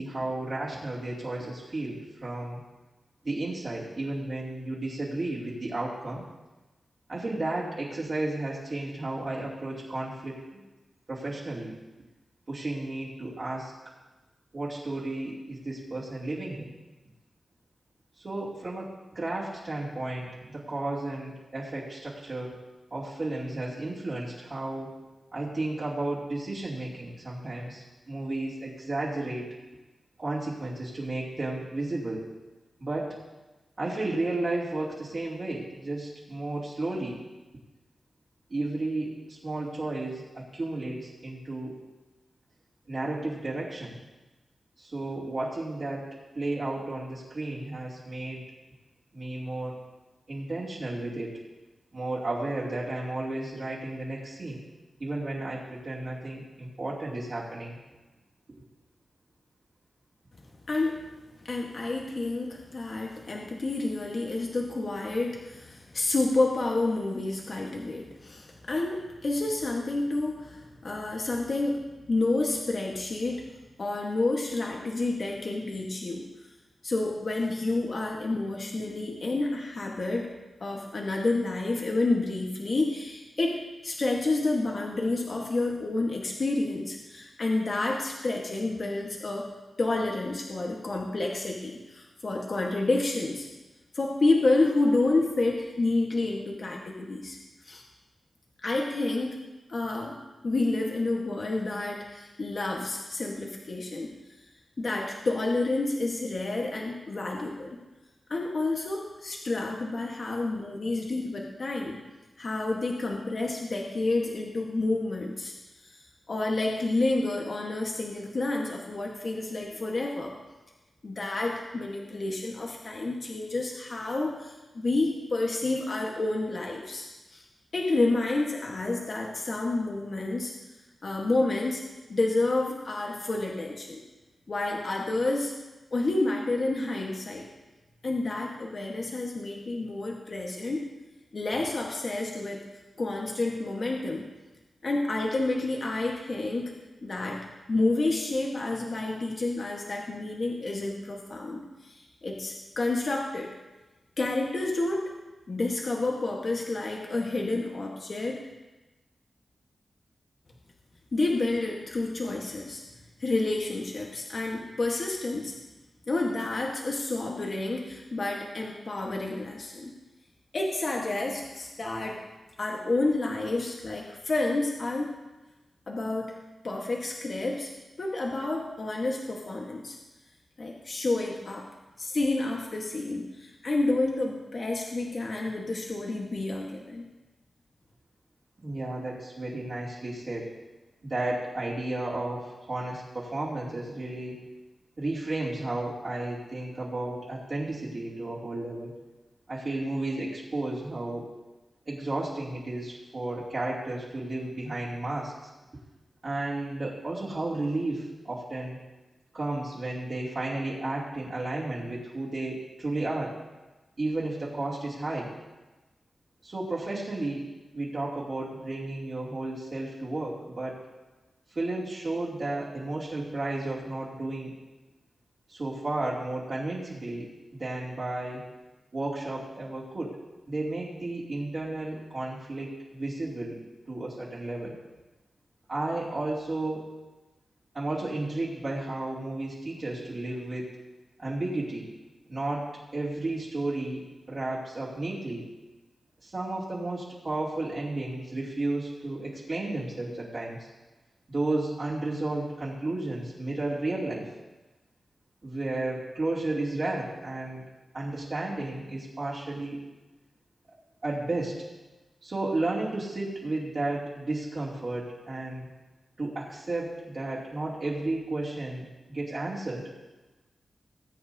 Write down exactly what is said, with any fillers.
how rational their choices feel from the inside, even when you disagree with the outcome. I feel that exercise has changed how I approach conflict professionally, pushing me to ask what story is this person living? So, from a craft standpoint, the cause and effect structure of films has influenced how I think about decision making. Sometimes movies exaggerate consequences to make them visible, but I feel real life works the same way, just more slowly. Every small choice accumulates into narrative direction. So, watching that play out on the screen has made me more intentional with it, more aware that I'm always writing the next scene, even when I pretend nothing important is happening. And and I think that empathy really is the quiet superpower movies cultivate. And it's just something to uh, something no spreadsheet or no strategy that can teach you. So when you are emotionally in a habit of another life, even briefly, it stretches the boundaries of your own experience, and that stretching builds a tolerance for complexity, for contradictions, for people who don't fit neatly into categories. I think uh, we live in a world that loves simplification, that tolerance is rare and valuable. I'm also struck by how movies deal with time, how they compress decades into moments, or like linger on a single glance of what feels like forever. That manipulation of time changes how we perceive our own lives. It reminds us that some moments, uh, moments deserve our full attention, while others only matter in hindsight. And that awareness has made me more present, less obsessed with constant momentum. And ultimately, I think that movies shape us by teaching us that meaning isn't profound, it's constructed. Characters don't discover purpose like a hidden object, they build it through choices, relationships, and persistence. Now, that's a sobering but empowering lesson. It suggests that our own lives, like films, aren't about perfect scripts, but about honest performance, like showing up, scene after scene, and doing the best we can with the story we are given. Yeah, that's very nicely said. That idea of honest performances really reframes how I think about authenticity to a whole level. I feel movies expose how exhausting it is for characters to live behind masks, and also how relief often comes when they finally act in alignment with who they truly are, even if the cost is high. So, professionally, we talk about bringing your whole self to work, but films showed the emotional price of not doing so far more convincingly than by workshop ever could. They make the internal conflict visible to a certain level. I also I'm also intrigued by how movies teach us to live with ambiguity. Not every story wraps up neatly. Some of the most powerful endings refuse to explain themselves at times. Those unresolved conclusions mirror real life, where closure is rare and understanding is partially at best. So, learning to sit with that discomfort and to accept that not every question gets answered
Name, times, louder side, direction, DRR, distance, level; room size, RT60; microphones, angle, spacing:
voice 1, 0.0-2.6 3.2-6.2 7.1-10.6 11.1-11.7 12.5-13.7 14.5-16.7 18.2-22.5 22.9-24.9 25.3-29.4 30.2-32.2 32.8-33.1 33.8-37.2 38.5-41.7 42.9-44.0 44.8-48.4 49.1-49.7 50.3-51.3 51.9-54.6 55.0-57.8 188.6-190.5 191.0-194.4 195.0-198.9 199.5-201.3 201.9-205.5 206.2-208.8 209.3-213.3 214.0-215.3 216.4-217.5 217.7-220.8 221.5-224.5 225.5-228.4 228.9-230.2 230.5-233.6 233.9-234.8 235.7-236.9 237.7-240.7 241.2-241.9 242.3-242.6 242.9-245.4 246.2-250.6 251.3-254.2 255.4-257.6 257.9-259.8 261.0-261.6 262.2-265.7 266.2-269.9, right 2 dB, 45° right, -8 dB, 2.8 m, -33 dB
voice 2, 60.7-61.0 61.4-71.8 72.1-73.5 73.8-76.3 76.8-80.3 80.6-89.5 89.8-93.5 93.9-97.4 97.6-97.8 98.6-99.4 99.7-100.2 100.4-104.1 104.8-107.8 108.3-112.0 112.4-115.5 115.8-116.0 116.3-120.3 121.0-127.4 127.7-130.5 131.0-131.8 132.1-134.0 134.5-135.5 135.9-137.5 138.0-140.8 141.3-142.6 142.9-144.2 144.8-146.7 147.0-147.4 147.7-153.5 154.2-155.1 155.5-158.4 161.1-162.8 163.2-165.6 166.1-169.9 170.5-172.2 172.6-175.1 175.9-176.4 176.6-177.7 178.0-180.0 180.6-181.7 182.0-187.0, left 2 dB, 50° left, -1 dB, 1.3 m, -29 dB
19.0 x 8.9 x 2.8 m, 1.1 s
wide cardioid pair, 110°, 0 cm